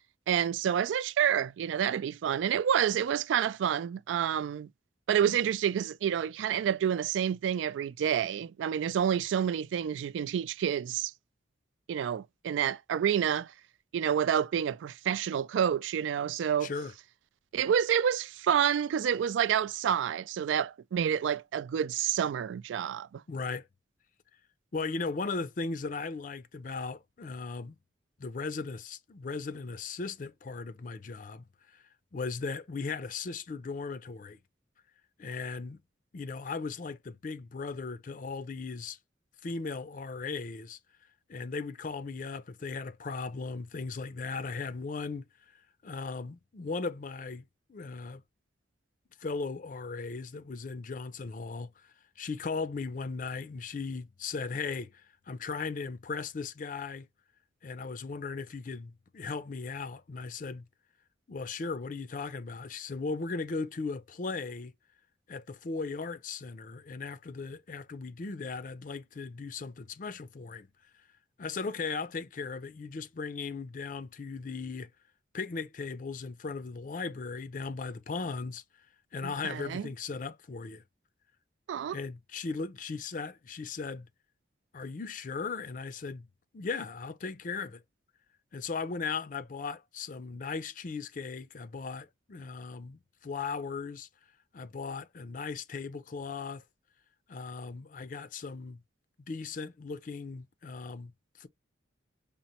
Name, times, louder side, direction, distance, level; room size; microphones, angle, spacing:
voice 1, 0.3-4.7 5.1-11.1 11.9-13.5 13.9-16.7 17.5-23.2 79.2-79.9 81.7-82.0, right 9 dB, 85° right, 0.3 m, -28 dB
voice 2, 16.6-16.9 23.3-23.7 24.7-27.8 28.2-31.8 32.1-34.4 35.2-35.8 36.1-39.0 39.4-40.8 41.3-45.2 45.8-47.4 47.7-48.2 49.2-57.1 57.6-60.6 61.3-64.7 65.3-70.7 71.4-74.9 75.3-78.6 79.1-80.8 81.9-84.1 84.7-86.3 86.5-87.8 88.5-94.1 94.5-96.6 97.3-98.8 99.3-101.1 101.4-101.5, left 4 dB, 45° left, 0.4 m, -37 dB
5.1 x 2.1 x 2.8 m
head